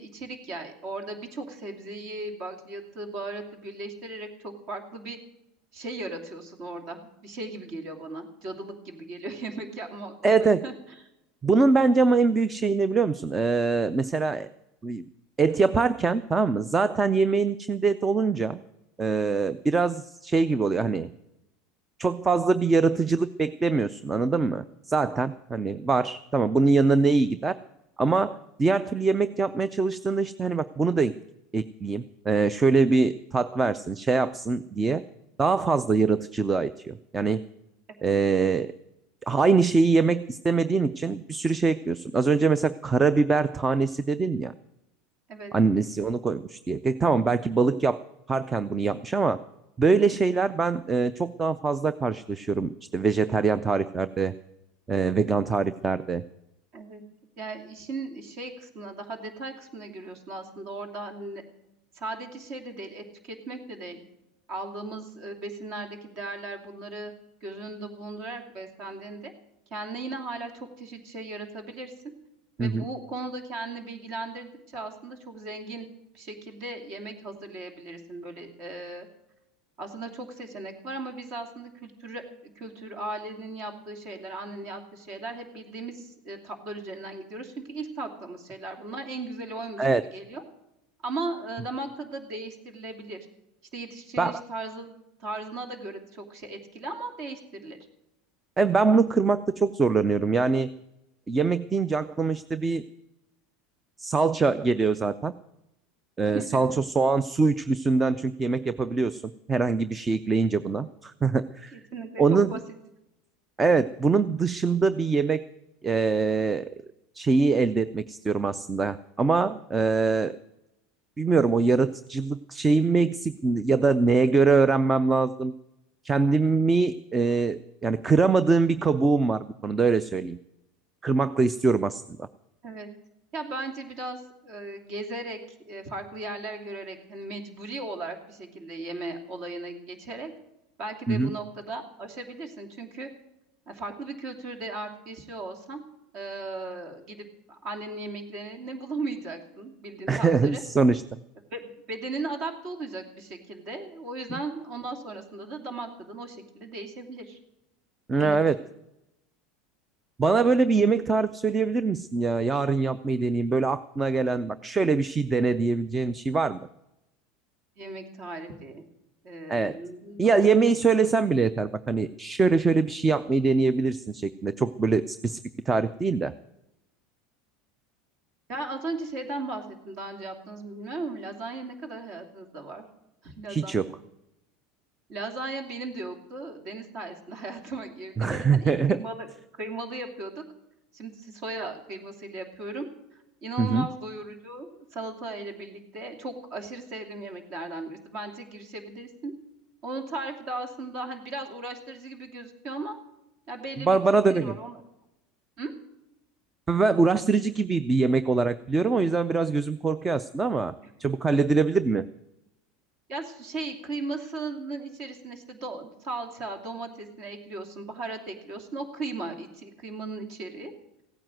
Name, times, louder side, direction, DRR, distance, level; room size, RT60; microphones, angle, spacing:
voice 1, 0.0-5.2 5.7-10.7 38.0-38.1 45.3-45.5 56.7-57.0 57.4-61.4 61.9-64.0 64.5-67.1 67.4-69.3 69.7-71.9 72.6-75.9 76.1-79.1 79.8-90.4 91.0-93.3 93.7-94.9 95.2-97.8 106.3-106.8 111.7-112.6 132.6-132.9 133.3-135.4 135.6-140.3 140.8-143.1 143.7-145.8 146.1-150.6 151.5-151.6 151.9-157.4 158.2-158.7 167.8-168.8 169.2-170.3 178.5-182.8 183.2-184.0 185.1-189.3 189.6-190.4 190.9-192.9 193.4-199.3 199.8-203.0 203.5-204.8 205.6-205.7 210.8-210.9 213.1-220.7, right 2 dB, 50° right, 4 dB, 2.7 m, -37 dB
voice 2, 10.2-10.6 11.4-14.5 14.8-15.1 15.4-18.6 19.0-21.1 22.0-27.6 28.0-31.1 31.5-35.0 35.4-37.4 38.0-38.7 39.3-44.5 45.5-48.0 48.3-49.4 49.8-54.3 54.9-56.2 72.6-72.8 89.8-90.0 94.2-94.4 98.6-100.7 101.3-102.8 104.0-105.3 106.2-109.2 109.5-111.7 112.2-112.5 113.6-115.4 115.8-116.7 117.1-120.4 121.2-125.5 126.0-130.4 131.0-132.3 141.1-141.3 150.1-151.0 158.1-158.6 160.2-166.6 169.5-169.8 170.2-175.4 175.7-176.3 183.5-183.8 188.2-189.0 193.6-193.9 203.8-204.5 206.7-210.7 211.0-212.1, right 4 dB, 15° right, 15 dB, 0.4 m, -23 dB
16.0 x 9.2 x 7.7 m, 0.89 s
supercardioid pair, 135°, 0 cm